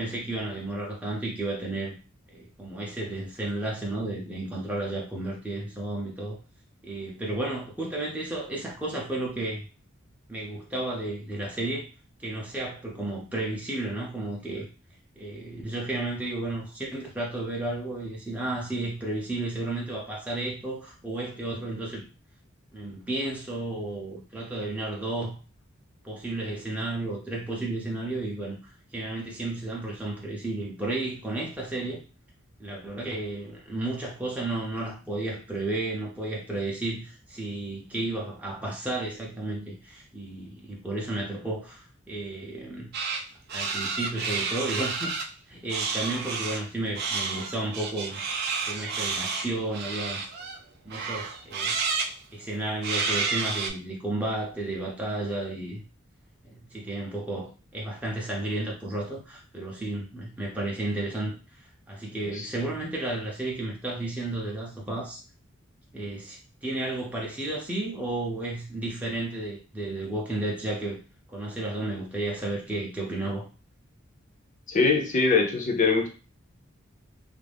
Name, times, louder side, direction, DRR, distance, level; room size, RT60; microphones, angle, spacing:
voice 1, 0.0-2.0 2.3-6.4 6.8-9.7 10.3-11.9 12.2-14.7 15.2-22.0 22.7-25.4 26.0-32.0 32.6-42.9 43.5-48.2 48.7-50.2 50.8-51.8 52.3-55.8 56.4-65.2 65.9-71.0 71.3-73.5, right 2 dB, 5° right, -3 dB, 0.6 m, -32 dB
sound 1, 42.9-43.2 43.5-45.3 45.7-46.6 47.0-50.6 50.9-52.1 52.8-53.7, right 4 dB, 50° right, 0.4 m, -30 dB
voice 2, 74.7-76.1, left 4 dB, 40° left, 2 dB, 0.6 m, -23 dB
2.5 x 2.0 x 3.4 m, 0.35 s
head